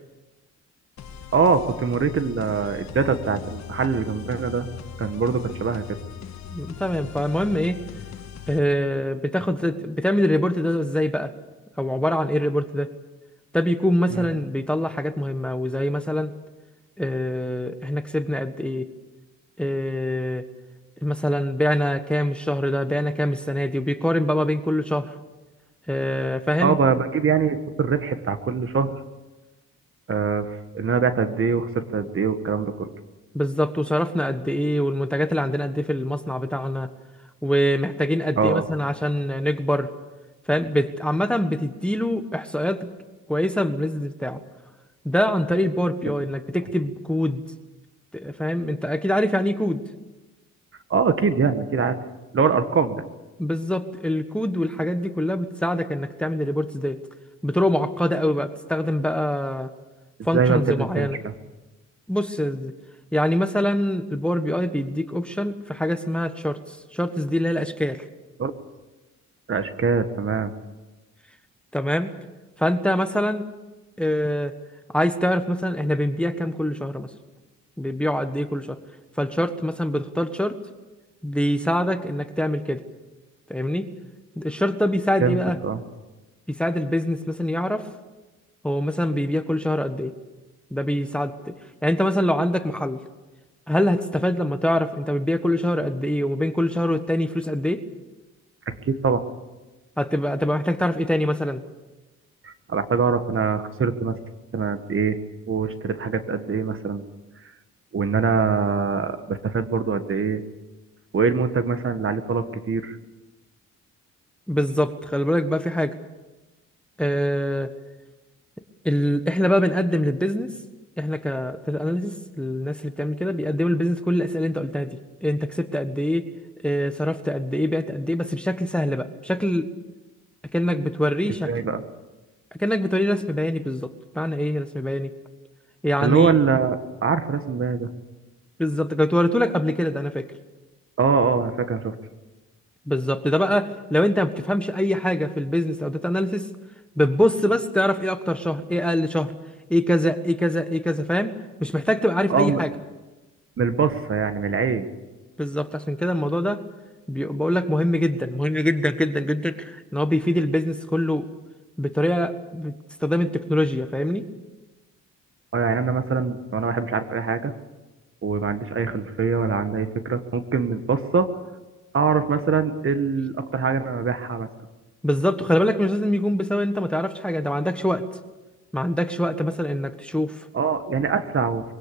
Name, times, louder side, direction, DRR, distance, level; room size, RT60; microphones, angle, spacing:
sound 1, 1.0-8.6, left 8 dB, 65° left, 1.7 m, -39 dB
voice 1, 1.3-4.7 5.0-6.0 14.1-14.3 26.6-28.9 30.1-32.9 38.4-38.7 46.0-46.2 50.9-52.0 52.3-53.0 60.3-61.3 68.4-68.5 69.5-70.5 85.2-85.4 85.6-85.8 98.7-99.2 102.4-104.2 104.5-105.2 105.5-107.0 107.9-110.4 111.1-113.0 131.4-131.8 136.0-137.9 141.0-141.9 152.3-152.6 153.6-154.9 165.5-167.5 168.2-171.3 171.9-174.5 180.5-181.7, right 5 dB, 45° right, 10 dB, 1.6 m, -23 dB
voice 2, 6.5-7.8 8.5-11.3 11.8-12.9 13.5-16.3 17.0-18.9 19.6-20.4 21.0-25.1 25.9-26.8 33.3-36.9 37.4-39.9 40.5-42.9 43.3-44.4 45.0-47.4 48.1-49.8 53.4-57.0 57.4-59.7 60.2-61.2 62.1-62.7 63.1-68.0 71.7-72.1 72.6-73.5 74.0-74.5 74.9-77.1 77.8-78.8 79.2-80.6 81.2-82.8 83.5-83.9 84.4-85.6 86.5-87.9 88.6-90.1 90.7-91.6 91.8-93.0 93.7-97.8 100.0-101.6 114.5-115.9 117.0-117.7 118.8-120.5 121.0-126.2 126.6-129.7 130.5-131.5 132.6-135.1 135.8-136.3 138.6-140.3 142.9-146.5 146.9-149.3 149.7-151.3 151.6-152.7 155.4-156.6 157.1-161.3 161.8-162.7 163.0-164.3 175.0-178.0 178.7-180.5, equal, 5° left, 9 dB, 1.4 m, -24 dB
23.0 x 17.0 x 8.4 m, 1.1 s
cardioid pair, 90°, 30 cm